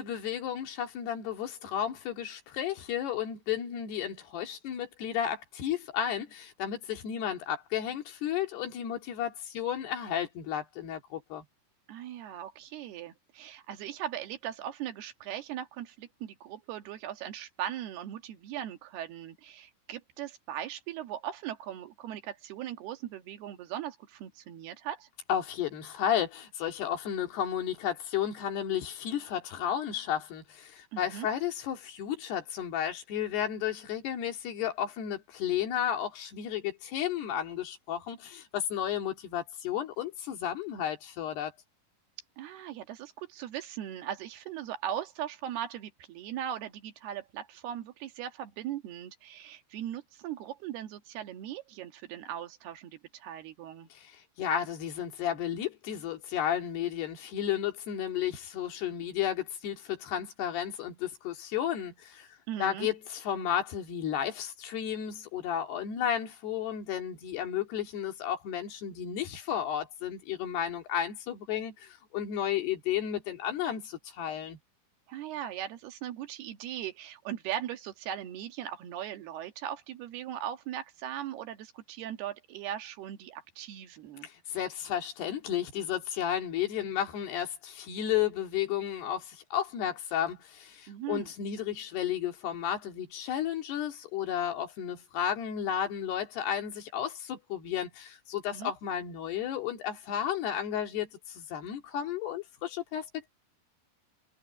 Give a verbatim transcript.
Bewegungen schaffen dann bewusst Raum für Gespräche und binden die enttäuschten Mitglieder aktiv ein, damit sich niemand abgehängt fühlt und die Motivation erhalten bleibt in der Gruppe. Ah ja, okay. Also ich habe erlebt, dass offene Gespräche nach Konflikten die Gruppe durchaus entspannen und motivieren können. Gibt es Beispiele, wo offene Kom Kommunikation in großen Bewegungen besonders gut funktioniert hat? Auf jeden Fall. Solche offene Kommunikation kann nämlich viel Vertrauen schaffen. Bei Mhm. Fridays for Future zum Beispiel werden durch regelmäßige offene Pläne auch schwierige Themen angesprochen, was neue Motivation und Zusammenhalt fördert. Ah, ja, das ist gut zu wissen. Also ich finde so Austauschformate wie Plena oder digitale Plattformen wirklich sehr verbindend. Wie nutzen Gruppen denn soziale Medien für den Austausch und die Beteiligung? Ja, also die sind sehr beliebt, die sozialen Medien. Viele nutzen nämlich Social Media gezielt für Transparenz und Diskussionen. Da Mhm. gibt's Formate wie Livestreams oder Online-Foren, denn die ermöglichen es auch Menschen, die nicht vor Ort sind, ihre Meinung einzubringen und neue Ideen mit den anderen zu teilen. Ah ja, ja, das ist eine gute Idee. Und werden durch soziale Medien auch neue Leute auf die Bewegung aufmerksam oder diskutieren dort eher schon die Aktiven? Selbstverständlich, die sozialen Medien machen erst viele Bewegungen auf sich aufmerksam Mhm. und niedrigschwellige Formate wie Challenges oder offene Fragen laden Leute ein, sich auszuprobieren, sodass Mhm. auch mal neue und erfahrene Engagierte zusammenkommen und frische Perspektiven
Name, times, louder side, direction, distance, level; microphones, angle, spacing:
voice 1, 0.0-11.4 25.3-41.5 53.9-62.3 62.6-74.6 84.2-103.3, left 9 dB, 85° left, 4.5 m, -33 dB
voice 2, 11.9-25.1 30.9-31.3 42.4-53.9 62.5-62.9 75.1-84.3 90.9-91.3 98.5-98.7, right 11 dB, 80° right, 3.6 m, -39 dB
omnidirectional pair, 4.6 m